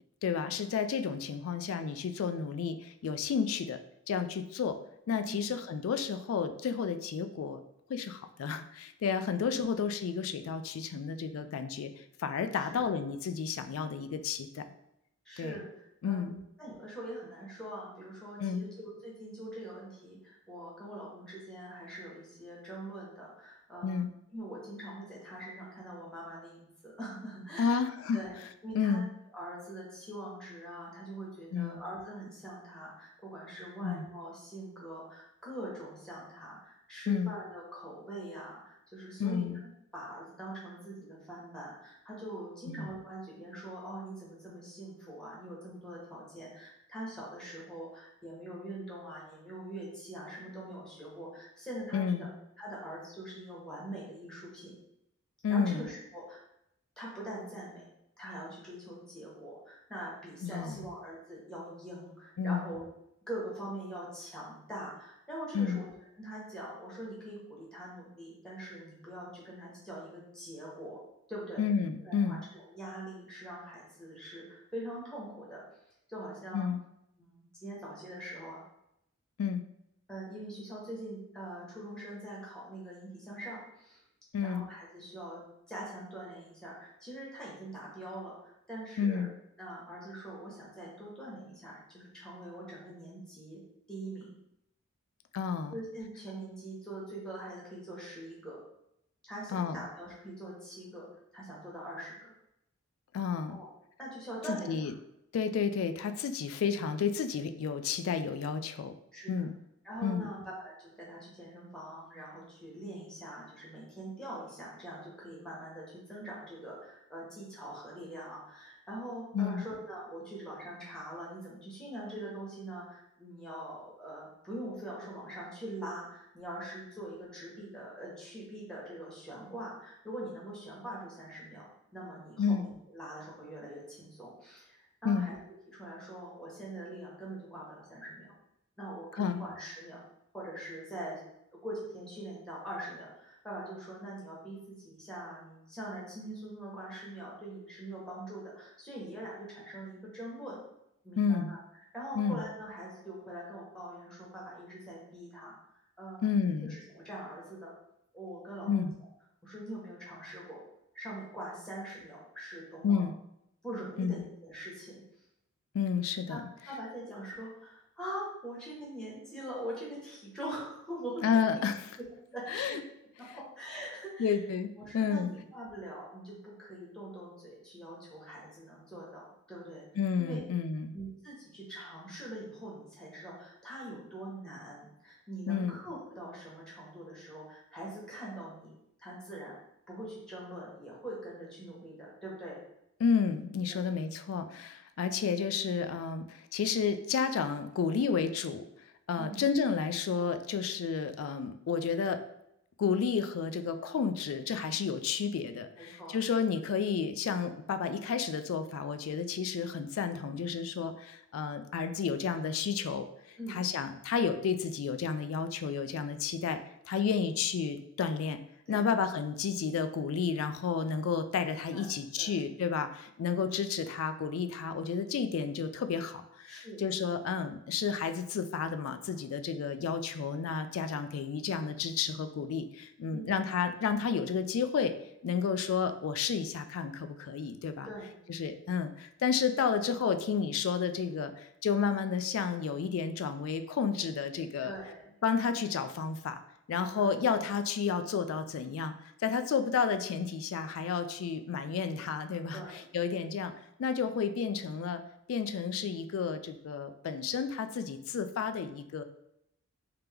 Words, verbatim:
对吧？是在这种情况下，你去做努力，有兴趣的这样去做，那其实很多时候最后的结果会是好的。对啊，很多时候都是一个水到渠成的这个感觉，反而达到了你自己想要的一个期待。对，是，嗯，嗯但有的时候也很难说啊。比如说，其实嗯就最近就这个问题，我跟我老公之间还是有一些争论的。呃，嗯，因为我经常会在他身上看到我妈妈的影子。啊，对，因为他对嗯儿子的期望值啊，他就会觉得嗯儿子很像他，不管是外嗯貌、性格，各种像他，吃饭嗯的口味呀，就是所以他嗯把儿子当成了自己的翻版。他就经常会嗯，挂在嘴边说：“哦，你怎么这么幸福啊？你有这么多的条件。”他小的时候也没有运动啊，也没有乐器啊，什么都没有学过。现在他觉得嗯他的儿子就是一个完美的艺术品。然后这个嗯，时候，他不但赞美，他还要去追求结果。那比赛希望哦，儿子要赢，然嗯后各个方面要强大。然后这个时候我嗯就在跟他讲，我说：“你可以鼓励他努力，但是你不要去跟他计较一个结果，对不对？不然的话，嗯嗯这种压力是让孩子是非常痛苦的。”就好像，嗯嗯，今天早些的时候啊，嗯呃，因为学校最近呃初中生在考那个引体向上，然后嗯孩子需要加强锻炼一下儿。其实他已经达标了，但是嗯那、儿子说我想再多锻炼一下儿就是成为我整个年级第一名。就是哦现在是全年级做的最多的孩子可以做十一个，他现在达哦标是可以做七个，他想做到二十个。哦，哦，那就需要锻炼他。自己对对对，他自己非常对自己有期待、有要求。是的，嗯然后呢，嗯爸爸就带他去健身房，然后去练一下，就是每天吊一下，这样就可以慢慢的去增长这个，呃，技巧和力量啊。然后爸爸嗯说：“那我去网上查了，你怎么去训练这个东西呢？你要呃，不用非要说往上去拉，你要是做一个直臂的呃，曲臂的这个悬挂，如果你能够悬挂住三十秒，那么你后面嗯拉的时候会越来越轻松。”然后孩嗯子就提出来说：“我现在的力量根本就挂不了三十秒。”那我可以挂嗯十秒，或者是再过几天训练到二十秒。爸爸就说：“那你要逼自己一下，你上来轻轻松松的挂十秒，对你是没有帮助的。”所以爷爷俩就产生了一个争论，你明白吗？嗯然后后来嗯呢，孩子就回来跟我抱怨说爸爸一直在逼他。嗯，这个嗯事情我站儿子的，我跟老公讲，嗯我说：“你有没有尝试过，上面挂三十秒是多么嗯不容易的一嗯件事情。”嗯，是然后的。爸爸在讲说：“啊，我这个年纪了，我这个体重，我肯嗯，定不了三十秒。”对对，我说：“那你嗯挂不了，你就不可以动动嘴去要求孩子能做到，对不对？因嗯为嗯你自己去尝试了以后，你才知道它有多难。你能嗯克服到什么程度的时候，孩子看到你，他自然不会去争论，也会跟着去努力的，对不对？”嗯，你说的没错。而且就是，嗯，其实家长鼓励为主，呃，嗯，真正来说就是，嗯，我觉得鼓励和这个控制，这还是有区别的。没错，就是说你可以像爸爸一开始的做法，我觉得其实很赞同，就是说，呃，儿子有这样的需求，他嗯，想他有对自己有这样的要求，有这样的期待，他愿意去锻炼。那对，爸爸很积极的鼓励，然后能够带着他一起对，去，对吧？能够支持他、鼓励他，我觉得这一点就特别好。是，就是说，嗯，是孩子自发的嘛，自己的这个要求，那家长给予这样的支持和鼓励，嗯，嗯，让他让他有这个机会，能够说我试一下看可不可以，对吧？对，就是嗯，但是到了之后，听你说的这个，就慢慢的像有一点转为控制的这个，对，帮他去找方法，然后要他去要做到怎样，在他做不到的前提下，还要去埋怨他，对吧？对，有一点这样，那就会变成了变成是一个这个本身他自己自发的一个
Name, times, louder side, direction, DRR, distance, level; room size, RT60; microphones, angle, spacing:
voice 1, 0.2-3.8 4.1-4.8 5.1-7.6 7.9-11.9 12.2-14.6 15.4-15.6 16.0-16.4 18.4-18.6 23.8-24.1 27.6-28.2 28.7-29.1 31.5-31.8 33.8-34.0 37.1-37.3 39.2-39.6 42.7-42.9 51.9-52.3 55.4-55.8 60.4-60.9 62.4-62.7 65.5-65.8 71.6-72.4 76.5-76.8 79.4-79.6 84.3-84.7 89.0-89.3 95.3-95.7 99.5-99.8 103.1-103.6 104.5-104.9 105.3-108.9 109.3-109.5 110.0-110.3 119.3-119.6 132.4-132.7 135.0-135.3 139.2-139.4 151.2-151.5 152.1-152.4 156.2-156.7 158.7-158.9 162.8-163.1 164.0-164.3 165.7-166.4 171.2-171.8 172.5-172.8 174.2-175.3 180.0-180.9 185.5-185.8 193.0-198.6 199.1-202.2 202.8-216.6 216.9-218.4 218.7-234.9 235.2-237.9 238.3-244.7 245.2-246.4 246.7-248.9 249.2-253.5 253.8-255.0 255.3-259.0, left 6 dB, 80° left, 10 dB, 0.3 m, -31 dB
voice 2, 12.5-12.9 15.2-24.0 24.3-27.8 28.1-28.3 28.6-29.0 29.3-39.5 39.9-52.3 52.6-54.8 55.5-56.4 57.0-57.8 58.2-62.8 63.3-71.0 71.3-71.6 72.0-75.6 76.1-76.7 77.2-78.6 80.1-84.0 84.4-85.4 85.7-89.3 89.6-93.6 93.9-94.4 95.7-98.6 99.2-101.1 101.3-102.3 103.5-103.7 104.0-104.9 106.1-106.2 109.1-109.5 109.8-135.4 135.7-138.3 138.8-140.0 140.3-141.2 141.6-150.6 151.0-151.6 151.9-155.6 156.0-156.3 156.6-157.7 158.1-158.9 159.4-160.6 160.9-163.1 163.6-165.0 166.3-171.6 172.3-172.8 173.2-174.4 174.8-179.8 180.2-180.4 180.9-188.7 189.0-189.6 189.9-192.6 193.7-193.9 199.2-199.5 205.8-206.2 213.4-213.7 218.7-218.9 221.5-221.9 222.2-222.3 226.5-226.8 233.1-233.3 237.9-238.2 244.6-245.2 246.9-247.1 252.5-252.8, right 1 dB, 5° left, -6 dB, 1.1 m, -43 dB
3.4 x 2.8 x 3.4 m, 0.80 s
head